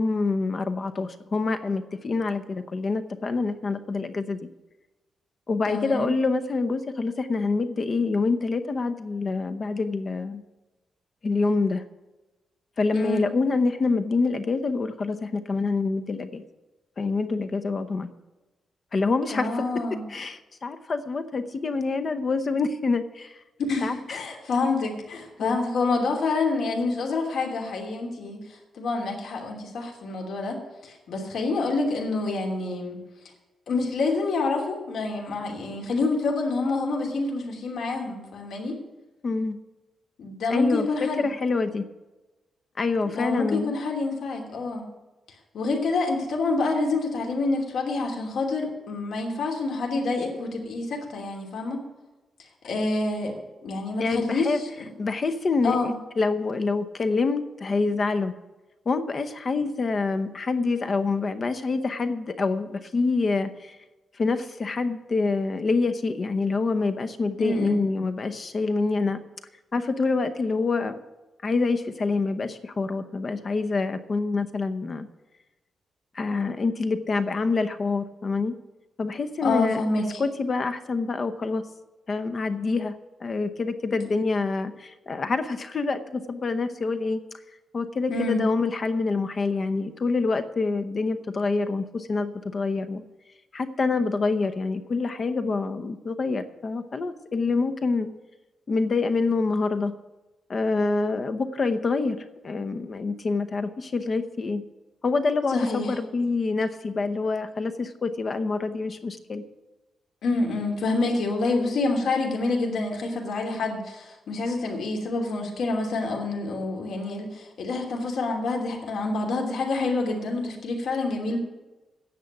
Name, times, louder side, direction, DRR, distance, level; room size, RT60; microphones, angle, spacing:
voice 1, 0.0-4.4 5.5-10.4 11.2-11.8 12.8-16.4 17.0-18.1 18.9-19.8 20.1-23.4 23.8-24.2 25.4-25.6 39.2-39.6 40.5-41.9 42.8-43.7 54.0-54.6 55.0-58.3 58.9-63.8 64.2-69.2 69.7-71.0 71.4-75.1 76.1-78.5 79.0-79.8 80.2-81.6 82.1-87.2 87.7-93.0 93.5-98.1 98.7-99.9 100.5-104.6 105.0-109.4, left 3 dB, 35° left, 9 dB, 0.8 m, -26 dB
voice 2, 5.6-6.1 12.9-13.3 19.3-20.0 23.6-33.0 33.7-38.8 40.2-41.3 43.0-44.9 45.5-51.8 52.6-54.9 55.6-55.9 67.4-67.8 79.4-80.2 88.1-88.4 105.5-106.0 110.2-121.4, left 3 dB, 75° left, 1 dB, 2.9 m, -27 dB
10.5 x 7.4 x 9.0 m, 1.1 s
wide cardioid pair, 150°, 0 cm